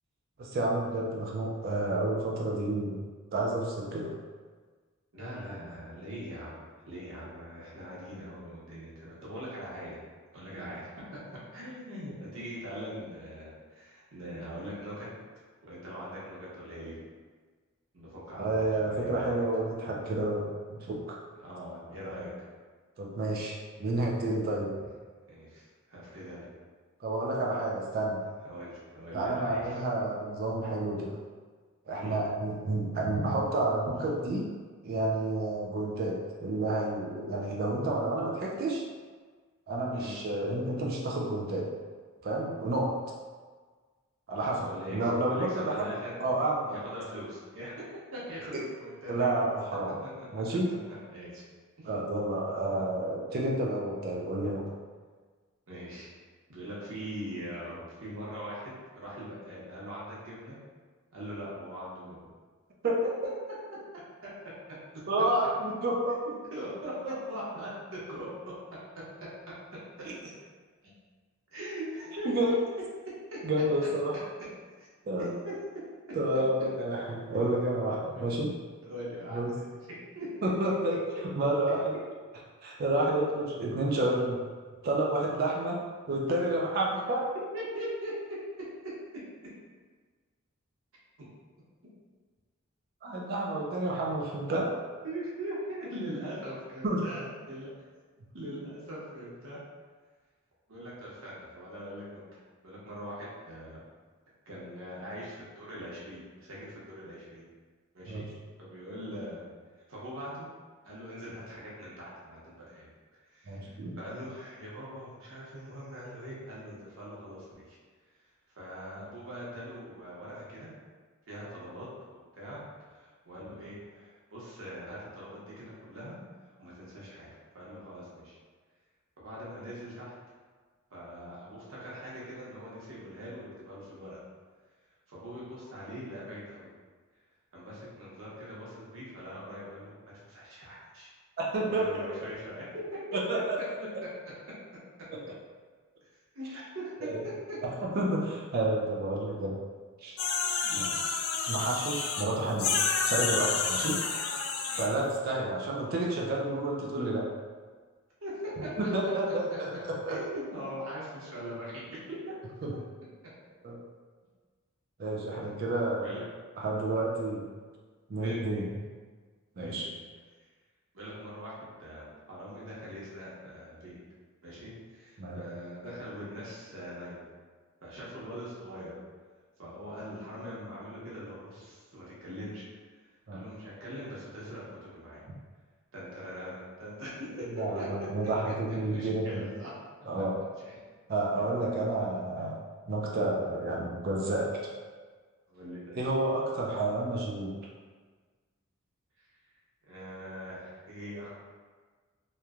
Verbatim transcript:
بس يا عم بجد مخنوق آه، أول فترة دي كنت عايز أفصل كده. لا لا لا ليه يا عم؟ ليه يا عم؟ احنا قاعدين اهو والدنيا تمام. طب اقول لك على حاجه اقول لك على حاجه ما تيجي تعالى ن... ن... هقول لك نكت، وانت لو عندك نكت قولها لي، نفك عن بعض آه، شويه. فكرة ايه حلوة رايك؟ ونضحك كده ونفك. اه ايه رايك؟ طب ماشي، مين هيبتدي طيب؟ ماشي هبتدي انا. طب أقول لك على حاجة، استنى. قول لي قول لي تعالى انا معاك. نعملها بنظام حلو كده. امم احنا ن- ن- نحط على النكت دي يعني آه، بوينتات اللي هي يعني لو انت لو انا ما ضحكتش، انا امم مش آه، انت انت مش هتاخد بوينتات. فاهم؟ ونقط على اه حسب. واللي لو يكسب لو واللي النكتة يكسب في ضحك الاخر اه اعمل ياخد نقط. الفلوس ياخد البوينتات لا يا عم ياخدها. حرام. ماشي. ماشي. آه يلا، آه، ابتدي انت الاول طيب، قول لي انت. ماشي. بيقول لك في آه، في مرة واحد راح البقال قال له عندك جبنة؟ قال له لا، هو عنده نوم. هو عنده هو عنده نوم. جامدة. جامدة الصراحة. آه، طب أقول لك على حاجة، أقول لك أنا واحدة ماشي. قول لي واحدة بص. ماشي. مرة واحد راح يطلب اتنين شاورما، طلب واحد لحمة والتاني لمحمة. واحد لحمة والتاني محمد، فهمتها؟ للأسف فهمتها لل... للأسف فهمتها. بيقول لك طب استنى، طب أنا أقول لك نكتة. بيقول لك مرة واحد آه، كان آه، عايش في الدور العشرين، ساكن في الدور العشرين. ماشي. ماشي. فبيقول آه، فابوه بعته، قال له انزل هات حاجات من تحت من عند البقال. ماشي. فقال له يا بابا مش عارف ايه المهم، قال له ايه؟ قال له انزل، فقال له خلاص ماشي. فابوه بقى اداله ورقة كده فيها طلبات وبتاع، وقال له ايه؟ بص هات الطلبات دي كده كلها وما تنساش حاجة. فقال له خلاص ماشي. فبعد ما نزل تحت، فابوه افتكر حاجة كده ان هو نسي يقولها له ويكتبها له في الورقة. فابوه بيبص عليه لقاه بعيد قوي، قام ماسك منظار كده باصص بيه، فلقاه قريب قال له ما تنساش يا وحش. يلا شوي شوي. حلو. طب أقول لك أنا. محشش مراته حامل مش عايز يروحها، ماشي. فقال لها تستاهلي عشان قلت لك شغلي نور وانت تقول لي لا. هو محشش ولا بخيل؟ ماشي احنا كده بيقول لك لحد دلوقتي اتنين اتنين اتنين. اتنين. اتنين ماشي. اتنين. بيقول لك مرة واحد آه، حرامي دخل يسرق آه، بيت. ماشي. ماشي. فدخل والناس آه، نايمة، فشافوا الواد الصغير. فهو قال الحرامي لما عمل له كده اللي هو بص ما تتكلمش، قال له مش هتكلم بس تسرق الكتب معايا. تن ترارارا تن تن. لا لا، ما ضحكتنيش دي مش حلو لما. صح؟ اه. مش حلو. اقول لك انا نكتة يعني مجزأة كده. قول لي طيب. ايه هو اكتر حيوان مشغول؟ آه ايه؟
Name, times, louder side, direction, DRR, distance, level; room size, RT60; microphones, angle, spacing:
voice 1, 0.4-3.1 3.3-4.2 18.4-21.2 23.0-24.7 27.0-28.2 29.1-31.1 31.9-34.5 34.8-38.8 39.7-41.7 42.2-42.9 44.3-45.8 46.2-46.8 48.5-48.6 49.1-50.0 50.3-50.7 51.8-54.7 62.8-62.9 65.1-66.2 72.2-72.5 73.4-74.1 75.1-75.3 76.1-78.5 79.3-79.5 80.4-80.9 81.4-81.8 82.6-84.4 84.8-85.8 86.1-87.3 93.0-94.7 96.8-97.0 108.1-108.3 113.5-114.0 141.4-142.1 143.1-143.6 147.0-147.2 147.6-149.6 150.0-150.2 150.8-150.9 151.5-154.0 154.7-157.3 158.8-159.7 160.1-160.2 162.6-162.7 163.6-163.8 165.0-166.2 166.6-167.5 168.1-168.7 169.6-169.9 175.2-175.4 183.3-183.4 187.5-189.5 190.1-190.4 191.1-192.6 192.9-194.7 195.9-197.5, right 2 dB, 45° right, -2 dB, 0.4 m, -30 dB
voice 2, 5.1-6.6 6.9-10.0 10.3-11.0 11.5-15.1 15.7-17.0 17.9-19.4 21.4-22.3 25.3-26.5 28.4-29.8 31.9-32.2 39.9-40.2 44.3-46.2 46.7-47.9 48.1-49.5 50.0-50.3 51.1-51.4 51.8-51.9 55.7-56.1 56.5-60.6 61.1-62.3 64.2-64.3 66.3-68.3 70.8-70.9 71.5-72.5 73.3-73.4 74.8-74.9 75.2-75.5 78.0-78.3 78.8-81.0 87.5-88.1 95.0-97.7 98.3-99.6 100.7-103.8 104.5-107.5 107.9-108.3 108.6-109.4 109.9-110.5 110.8-112.9 113.3-117.8 118.6-120.7 121.3-122.6 122.9-126.2 126.6-127.3 127.5-128.4 129.2-130.1 130.9-134.2 135.1-136.7 137.5-141.1 141.8-143.0 143.3-143.6 146.3-147.6 150.6-150.9 153.8-154.0 154.7-154.9 158.2-159.1 160.1-162.3 162.7-162.8 165.3-165.6 166.0-166.2 168.2-168.7 169.6-169.9 170.9-174.0 174.4-177.2 177.8-178.9 179.6-182.6 183.3-185.2 185.9-187.9 188.4-189.7 190.6-190.8 191.4-192.3 195.5-196.0 199.8-201.3, equal, 70° right, -7 dB, 0.9 m, -42 dB
sound 1, 150.2-152.3 152.6-154.9, left 5 dB, 85° left, 0.3 m, -29 dB
3.0 x 2.1 x 2.4 m, 1.5 s
head